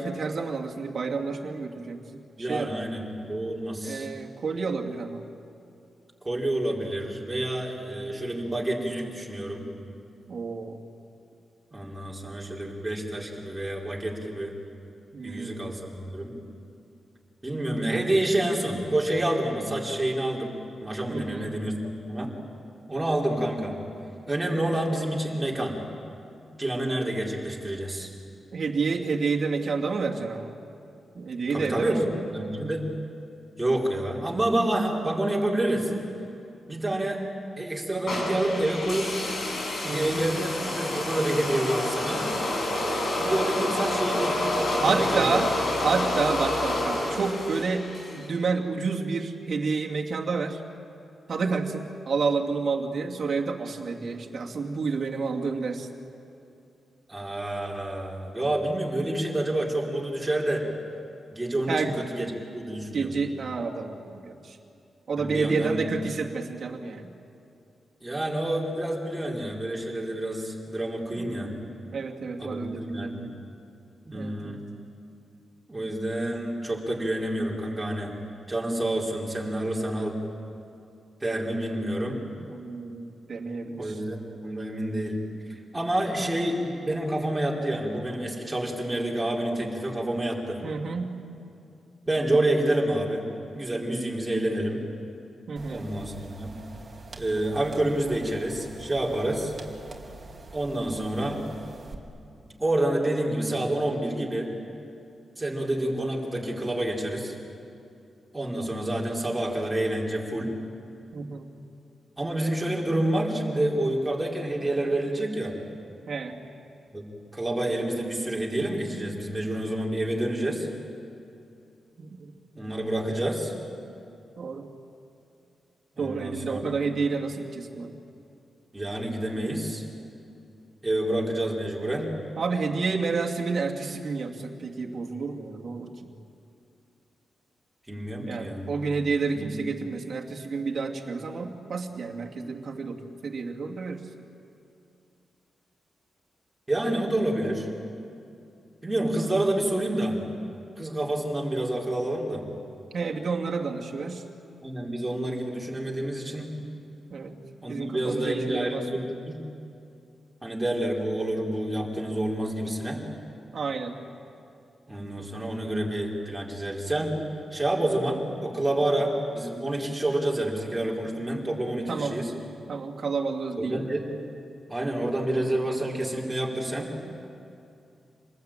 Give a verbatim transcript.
Her zaman alırsın diye bayramlaşmaya mı götüreceğimiz? Şey yani aynen. O olmaz. E, kolye olabilir ama. Kolye olabilir veya e, şöyle bir baget yüzük düşünüyorum. Oo. Ondan sonra şöyle bir beş taş gibi veya baget gibi bir yüzük alsam diyorum. Bilmiyorum ya. Hediye işi en son. O şeyi aldım ama saç şeyini aldım. Maşa mı deniyor ne deniyorsun ona? Onu aldım kanka. Önemli olan bizim için mekan. Planı nerede gerçekleştireceğiz? Hediye, hediyeyi de mekanda mı vereceksin abi? Hediyeyi tabii, de tabii. Şimdi, yok ya. Ama bak, bak onu yapabiliriz. Bir tane ekstradan hediye alıp eve koyup evlerine orada bir hediye alıp sana. Bu arada insan şeyi var. Adeta, adeta bak çok böyle dümen ucuz bir hediyeyi mekanda ver. Tadı kaçsın. Allah Allah bunu mu aldı diye. Sonra evde asıl hediye işte asıl buydu benim aldığım dersin. Aaa, ya bilmiyorum öyle bir şey de acaba çok modu düşer de gece onun için kötü gece modu düşüyor. Gece, aaa o da yanlış. O da bir bilmiyorum hediyeden yani de kötü hissetmesin canım yani. Yani o biraz biliyorsun ya böyle şeylerde biraz drama queen ya. Evet evet var öyle. Yani. Hmm. O yüzden çok da güvenemiyorum kanka hani canın sağ olsun sen ne alırsan al der mi bilmiyorum. Demeyebiliriz. O yüzden bunda emin değilim. Ama şey benim kafama yattı yani. Bu benim eski çalıştığım yerdeki abinin teklifi kafama yattı. Hı hı. Bence oraya gidelim abi. Güzel müziğimizi eğlenelim. Hı hı. Ondan sonra e, alkolümüzü de içeriz. Şey yaparız. Ondan sonra oradan da dediğim gibi saat on on bir gibi senin o dediğin konaklıdaki klaba geçeriz. Ondan sonra zaten sabaha kadar eğlence full. Hı hı. Ama bizim şöyle bir durum var. Şimdi o yukarıdayken hediyeler verilecek ya. He. Klaba elimizde bir sürü hediyeyle mi geçeceğiz? Biz mecburen o zaman bir eve döneceğiz. Onları bırakacağız. Doğru. Doğru. Yani o kadar hediyeyle nasıl gideceğiz buna? Yani gidemeyiz. Eve bırakacağız mecburen. Abi hediye merasimini ertesi gün yapsak peki bozulur mu? Ne olur ki? Bilmiyorum yani, yani. O gün hediyeleri kimse getirmesin. Ertesi gün bir daha çıkarız ama basit yani. Merkezde bir kafede otururuz. Hediyeleri orada veririz. Yani o da olabilir. Bilmiyorum kızlara da bir sorayım da. Kız kafasından biraz akıl alalım da. He bir de onlara danışıver. Aynen biz onlar gibi düşünemediğimiz için. Evet. Onun biraz da ilgili ayrı hani derler bu olur bu yaptığınız olmaz gibisine. Aynen. Ondan sonra ona göre bir plan çizeriz. Sen şey yap o zaman, o klaba ara. Biz on iki kişi olacağız yani, bizimkilerle konuştum ben. Toplam on iki tamam. kişiyiz. Tamam, kalabalığız değil. Aynen, oradan bir rezervasyon kesinlikle yaptır sen.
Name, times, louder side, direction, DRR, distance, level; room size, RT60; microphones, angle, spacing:
voice 1, 0.0-2.0 2.4-2.7 3.8-5.2 10.3-10.8 15.1-15.7 21.1-21.5 28.5-30.5 31.1-32.0 39.8-40.2 44.7-45.5 45.8-47.9 48.1-50.6 51.3-55.9 61.7-61.9 62.9-64.6 65.1-67.1 71.2-71.3 71.9-73.3 74.1-74.6 82.5-84.0 90.6-91.1 95.5-95.8 111.1-111.5 116.1-116.4 122.0-122.3 124.4-124.7 126.0-128.0 132.4-135.9 138.3-144.0 152.9-154.2 157.1-157.3 157.7-159.1 163.5-164.0 171.9-172.2 172.7-173.8, right 4 dB, 55° right, 1 dB, 2.6 m, -30 dB
voice 2, 2.4-4.1 6.2-9.6 11.7-14.5 15.2-16.4 17.4-21.7 22.1-22.3 22.9-23.8 24.3-25.8 26.6-28.1 31.5-32.8 33.6-35.9 36.7-37.2 37.6-39.1 39.8-42.3 43.2-44.4 45.0-45.4 57.1-60.7 61.3-63.1 65.2-65.8 68.0-71.5 72.4-73.3 74.0-74.6 75.7-78.1 78.5-80.2 81.2-82.2 83.8-85.2 85.5-90.6 92.0-93.3 93.5-94.8 95.7-96.5 97.2-99.5 100.5-101.4 102.6-104.5 105.4-107.3 108.3-110.5 112.2-115.5 116.9-117.0 117.3-120.7 122.5-123.5 126.0-126.9 128.7-129.8 130.8-132.1 137.9-138.7 139.3-139.5 146.7-147.7 148.8-150.2 150.8-152.4 154.6-156.5 157.6-159.4 160.4-163.0 164.9-167.2 167.5-172.3 173.6-174.1 174.7-176.9, right 1 dB, 15° right, -2 dB, 4.6 m, -28 dB
sound 1, 38.1-48.3, left 1 dB, 55° left, 5.5 m, -28 dB
sound 2, 95.6-101.9, right 3 dB, 35° right, 2.9 m, -45 dB
27.5 x 20.5 x 9.1 m, 2.6 s
cardioid pair, 110°, 0 cm